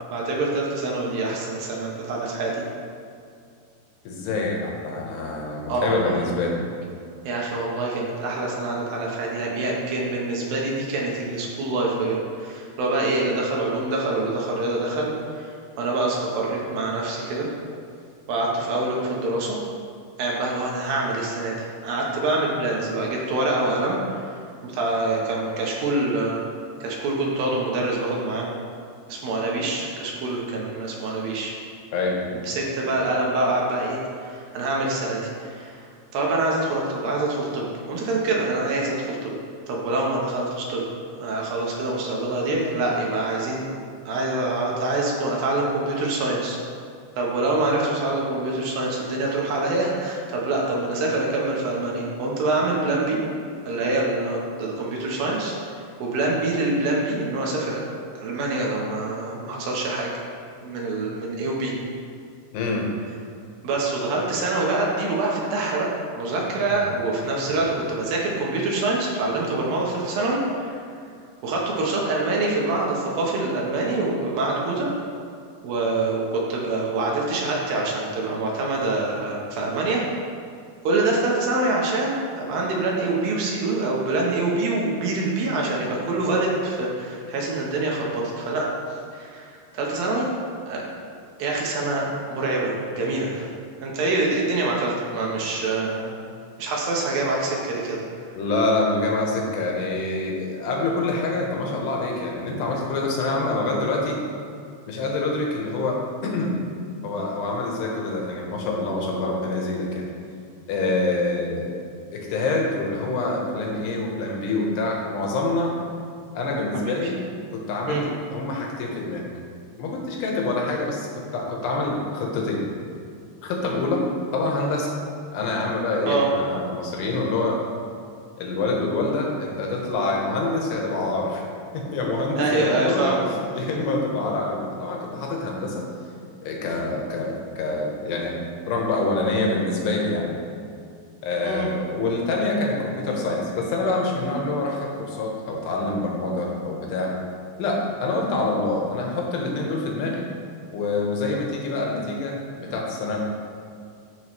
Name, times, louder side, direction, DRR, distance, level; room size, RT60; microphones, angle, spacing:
voice 1, 0.1-2.5 5.7-6.2 7.2-15.5 15.8-17.5 18.3-19.6 20.2-24.3 24.6-26.4 26.8-28.5 29.1-31.5 32.3-35.8 36.1-39.3 39.7-40.8 41.2-43.7 44.1-46.6 47.2-53.2 53.7-57.8 58.2-60.1 60.6-61.8 63.6-65.9 66.2-70.8 71.4-74.9 75.6-80.1 80.8-88.7 89.1-90.3 90.7-90.8 91.4-92.1 92.3-93.5 93.8-96.1 96.6-98.0 116.7-117.1 117.9-118.0 126.1-126.3 132.4-133.2 141.4-141.7, right 2 dB, 70° right, -2 dB, 2.5 m, -25 dB
voice 2, 4.1-6.6 31.9-32.3 62.5-62.9 66.7-66.8 98.4-104.2 104.9-106.6 107.0-110.1 110.7-111.8 112.1-115.7 116.3-117.2 117.5-119.3 119.8-122.6 123.4-124.0 124.3-124.9 125.3-127.6 128.4-131.4 131.7-133.1 133.5-135.9 136.4-140.4 141.2-147.1 147.6-150.3 150.7-153.2, left 2 dB, 80° left, -1 dB, 3.2 m, -26 dB
12.5 x 5.8 x 3.2 m, 2.4 s
omnidirectional pair, 4.9 m